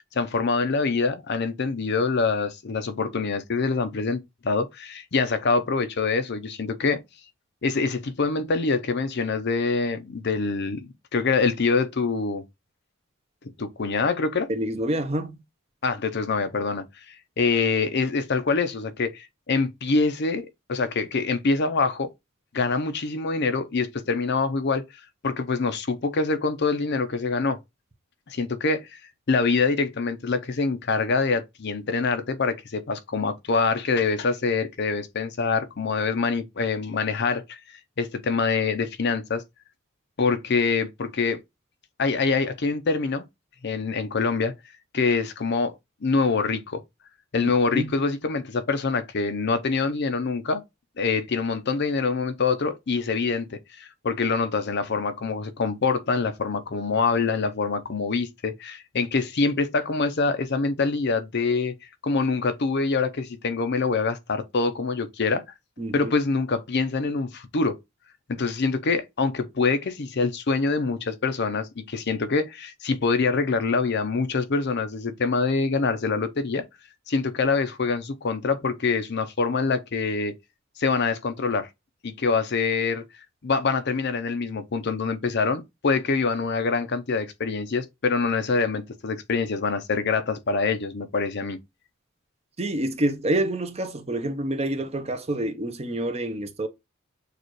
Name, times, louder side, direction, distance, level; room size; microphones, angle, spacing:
voice 1, 0.1-7.0 7.6-10.8 11.1-12.4 13.6-14.5 15.8-16.8 17.4-22.1 22.5-24.8 25.2-27.6 28.3-29.0 29.3-39.4 40.2-41.4 42.0-43.2 43.6-44.5 44.9-45.7 46.0-46.8 47.3-50.6 51.0-61.7 62.0-65.4 65.9-67.8 68.3-76.6 77.1-80.3 80.8-81.7 82.0-83.0 83.4-91.6, left 4 dB, 55° left, 0.6 m, -25 dB
voice 2, 14.5-15.3 47.4-47.9 65.8-66.1 92.6-96.7, right 1 dB, 30° right, 0.7 m, -27 dB
6.6 x 2.5 x 3.0 m
head